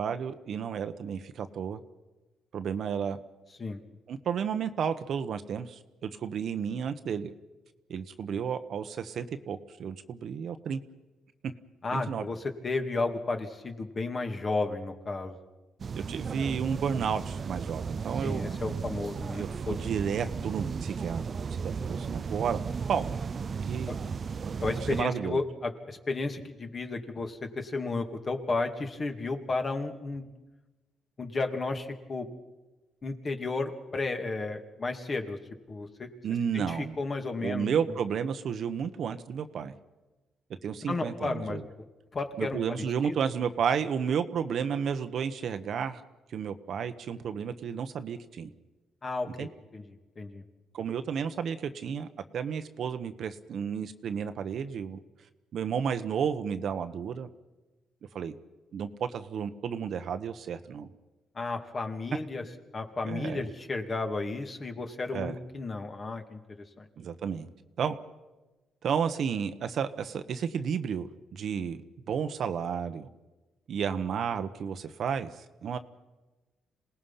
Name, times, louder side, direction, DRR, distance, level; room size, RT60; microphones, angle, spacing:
voice 1, 0.0-1.8 2.5-3.2 4.1-7.3 7.9-10.8 11.9-12.3 15.9-18.4 19.4-21.2 21.6-22.6 22.9-23.0 23.6-24.0 24.9-25.4 36.2-37.0 37.4-39.7 40.6-41.6 42.4-46.0 46.3-48.5 49.4-49.5 50.7-55.0 55.5-57.3 58.1-58.3 58.7-60.9 63.0-63.5 65.1-65.3 67.0-67.5 67.8-68.0 68.8-71.8 72.1-73.1 73.7-75.8, right 7 dB, 65° right, 10 dB, 1.2 m, -32 dB
voice 2, 11.8-15.4 18.2-19.8 20.1-20.2 23.9-24.0 24.6-30.3 31.2-32.3 33.0-35.4 35.7-36.1 36.5-37.7 40.9-41.6 42.1-43.2 49.0-49.5 49.7-50.4 61.3-62.4 62.7-66.8, left 3 dB, 35° left, 5 dB, 2.4 m, -33 dB
sound 1, 15.8-25.0, right 5 dB, 45° right, 0.6 m, -35 dB
27.0 x 19.0 x 5.8 m, 1.1 s
cardioid pair, 90°, 0 cm